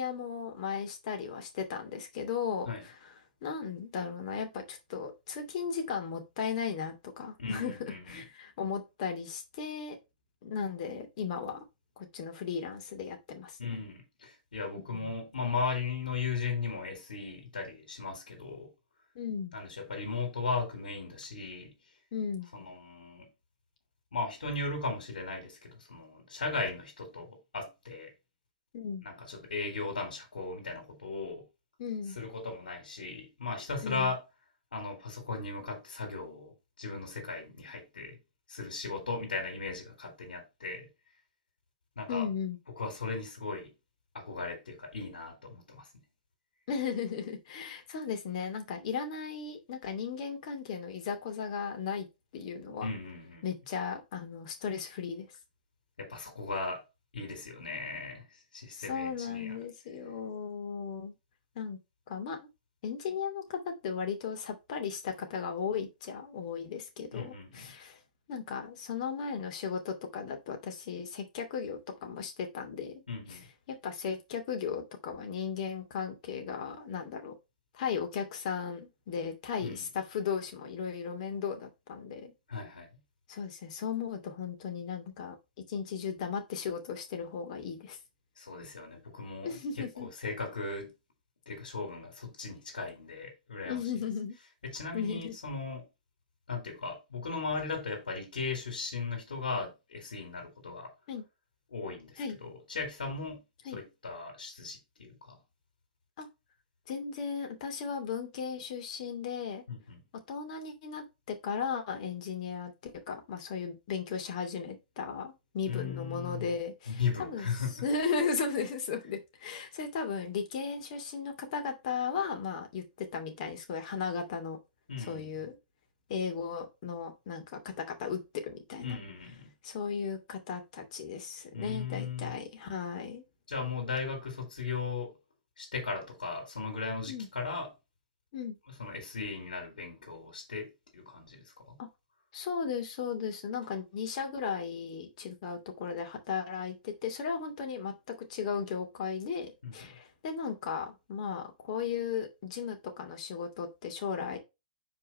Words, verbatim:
屋も前したりはしてたんですけど、はい。なんだろうな、やっぱちょっと通勤時間もったいないなとか うんうんうんうん。思ったりして、なんで今はこっちのフリーランスでやってますね。うん。いや、僕も、まあ、周りの友人にも エスイー いたりしますけど、うん、なんでしょう、やっぱりリモートワークメインだし、うん、その、まあ人によるかもしれないですけど、その、社外の人と会って、うん、なんかちょっと営業だの社交みたいなことをうん、することもないし、まあひたすうん、ら、あの、パソコンに向かって作業を自分の世界に入ってする仕事みたいなイメージが勝手にあって、なんうん、かうん。僕はそれにすごい憧れっていうかいいなと思ってますね。そうですね。なんかいらない、なんか人間関係のいざこざがないっていうのうんうんうは、めっん。ちゃ、あの、ストレスフリーです。やっぱそこがいいですよね。システムエンそうなジニア。んですよ。なんかまあ、エンジニアの方って割とさっぱりした方が多いっちゃ多いですけうんうんうど、ん。なんかその前の仕事とかだと私接客業とかもしてたんで、うんうん。やっぱ接客業とかは人間関係が、なんだろう、対お客さんで対スうん。タッフ同士もいろいろ面倒だったんで、はいはい。そうですね。そう思うと本当になんか一日中黙って仕事をしてる方がいいです。そうですよね。僕も結構性格っていうか性分がそっちに近いんで、羨ましいです。え、ちなみに、その、なんていうか、僕の周りだとやっぱり理系出身の人が エスイー になることがはい、多いんですはい、けど、千秋さんもそういっはい。た出自っていうか。あ、全然、私は文系出身で、うんうん。大人になってからエンジニアっていうか、まあそういう勉強し始めた身うー分のものん、で、身分。多分、そうです、そうです。それ多分理系出身の方々は、まあ言ってたみたいにすごい花形の、うん。そういう英語のなんかカタカタ打ってるみたいうんうな、んそういう方たちですうん。うね、大ーん。体。はい。じゃあもう大学卒業してからとか、そのぐらいの時期うん。からうん。その エスイー になる勉強をしてっていう感じですか？あ、そうです、そうです。なんかに社ぐらい違うところで働いてて、それは本当に全く違う業界で、うんで、なんか、まあ、こういう事務とかの仕事って将来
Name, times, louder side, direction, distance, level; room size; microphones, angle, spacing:
voice 1, 0.0-3.0 3.4-7.7 8.1-10.0 10.4-11.6 12.0-13.8 14.9-15.1 19.1-19.5 22.1-22.5 28.7-29.1 31.8-32.2 33.8-34.1 42.1-42.6 46.7-52.1 52.3-52.8 53.4-55.3 58.8-61.1 61.6-61.8 62.1-62.4 62.8-68.0 68.3-73.0 73.8-77.3 77.7-82.3 83.3-85.3 85.7-88.0 89.4-90.1 93.6-94.4 94.9-95.3 101.1-101.2 102.2-102.4 103.6-103.8 106.2-106.3 106.9-109.6 110.3-117.5 117.8-124.6 125.1-125.6 126.1-127.4 127.8-128.2 128.5-129.0 129.6-133.2 137.1-137.3 138.3-138.5 141.8-141.9 142.3-147.9 148.3-154.4, left 6 dB, 50° left, 2.6 m, -36 dB
voice 2, 7.4-8.2 13.6-18.7 19.5-21.7 22.5-23.3 24.1-28.1 29.0-31.4 32.2-34.2 34.7-36.5 36.8-38.2 38.5-40.9 42.0-42.3 42.8-43.7 44.1-45.9 52.8-53.4 56.0-56.8 57.1-58.3 58.5-59.6 67.1-67.7 73.1-73.5 79.6-79.8 82.5-82.9 88.4-90.9 91.5-93.8 94.6-95.9 96.5-100.9 101.7-105.4 109.7-110.0 115.7-116.5 116.9-117.8 124.9-125.4 128.8-129.5 131.5-132.3 133.5-135.1 135.6-137.7 138.8-141.8 149.6-149.9, left 4 dB, 90° left, 3.5 m, -37 dB
5.4 x 4.6 x 5.8 m
hypercardioid pair, 130°, 5 cm